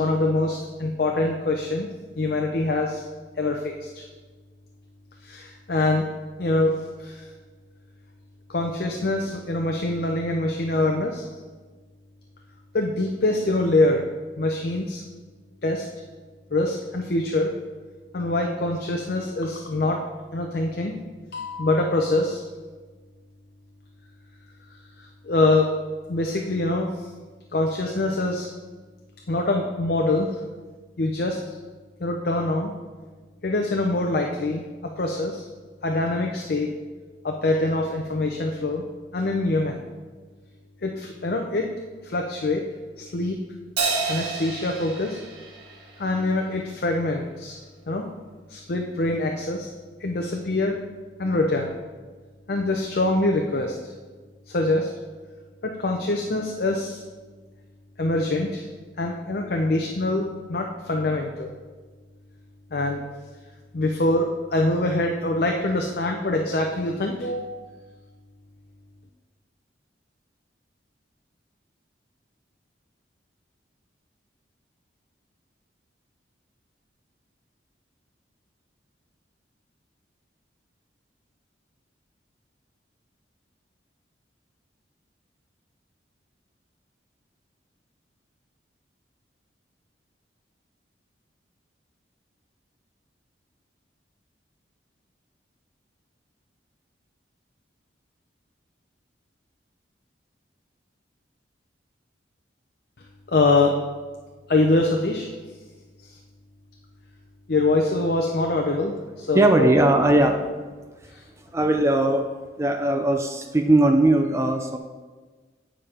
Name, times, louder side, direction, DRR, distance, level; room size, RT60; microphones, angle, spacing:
voice 1, 0.0-1.9 2.2-3.1 3.4-4.1 5.2-6.1 6.4-7.3 8.5-11.3 12.7-14.1 14.4-15.1 15.6-15.9 16.5-17.6 18.1-20.0 20.3-21.0 21.3-22.4 25.0-25.8 26.1-27.1 27.5-28.5 29.3-30.4 31.0-31.4 32.0-32.7 33.4-35.5 35.8-36.7 37.2-38.8 39.1-39.8 40.8-41.7 42.0-43.4 44.1-45.2 46.0-48.1 48.5-49.7 50.0-50.8 51.2-51.8 52.5-53.9 54.5-54.9 55.6-57.0 58.0-58.7 59.0-61.5 62.7-63.0 63.7-67.6 103.3-103.7 104.5-105.3 106.0-106.2 107.5-109.9 111.1-111.2, left 2 dB, 55° left, 2 dB, 0.6 m, -24 dB
Crash cymbal, 43.8-46.5, right 4 dB, 60° right, 1.4 m, -30 dB
voice 2, 109.3-110.4 111.5-112.3 112.6-114.8, right 2 dB, 15° right, 5 dB, 0.4 m, -19 dB
9.0 x 5.1 x 4.3 m, 1.3 s
head